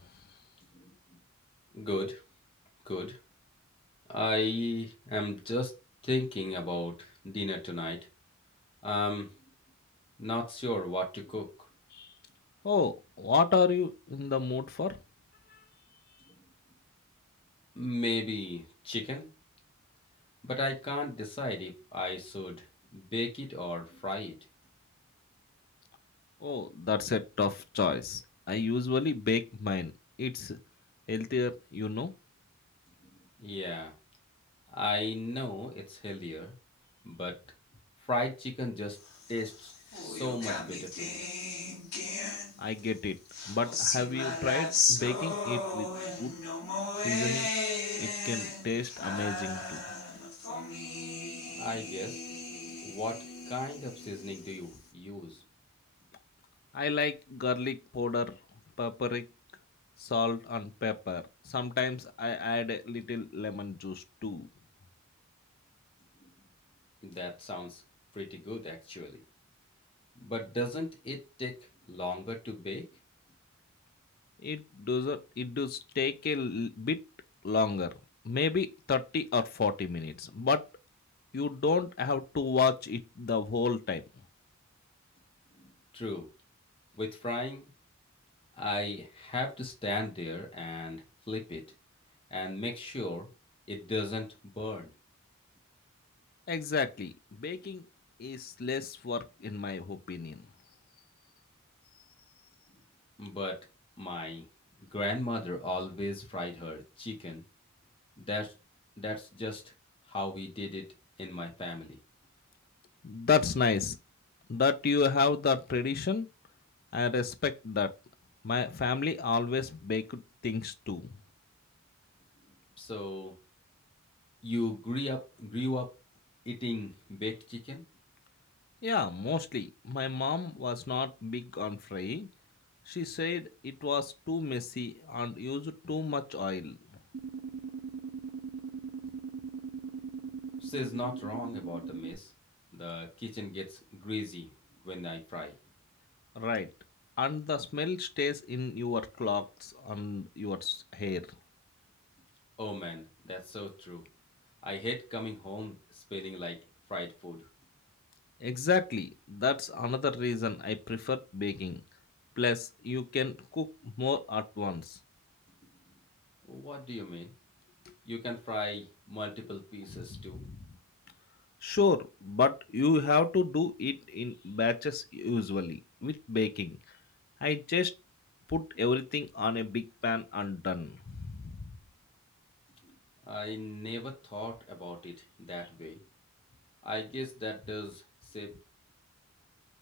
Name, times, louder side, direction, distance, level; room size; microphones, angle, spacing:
voice 1, 1.7-2.2 2.8-3.2 4.1-5.8 6.0-8.1 8.8-9.3 10.2-11.5 17.8-19.3 20.4-22.7 22.9-24.4 33.1-33.9 34.7-36.5 37.0-37.4 38.0-39.0 39.3-41.2 51.6-52.2 52.8-55.4 67.0-67.8 68.1-69.2 70.2-71.6 71.9-72.8 85.6-85.7 85.9-86.3 87.0-87.7 88.6-91.6 92.3-93.3 93.7-94.3 94.6-94.9 103.2-103.6 104.0-104.5 104.9-107.4 108.2-108.5 109.0-109.7 110.1-110.8 111.2-112.0 122.8-123.4 124.4-125.9 126.5-127.8 140.6-142.3 142.7-144.5 144.8-145.5 152.6-154.0 154.6-156.6 156.9-157.5 166.5-167.3 168.1-170.5 183.3-186.0 186.8-188.0 188.3-188.6, left 2 dB, 25° left, 0.8 m, -36 dB
voice 2, 12.6-15.0 26.4-28.2 28.5-29.9 30.2-30.6 31.1-32.1 42.6-43.2 43.4-45.9 46.2-46.4 47.0-47.5 48.0-49.8 56.7-58.3 58.8-59.3 60.0-61.2 61.5-64.5 74.4-77.0 77.4-77.9 78.2-80.6 81.3-84.0 96.5-97.8 98.2-100.4 113.0-114.0 114.5-116.3 116.9-117.9 118.4-121.1 128.8-132.3 132.9-136.7 146.4-146.7 147.2-151.2 158.4-161.8 162.4-165.0 170.1-170.2 170.4-170.6 171.6-176.8 177.4-177.9 178.5-181.6, left 4 dB, 45° left, 0.4 m, -31 dB
sound 1, 39.4-42.8 43.3-54.8, left 4 dB, 90° left, 1.8 m, -35 dB
sound 2, 137.1-142.1, right 6 dB, 50° right, 0.4 m, -40 dB
5.3 x 2.3 x 3.1 m
head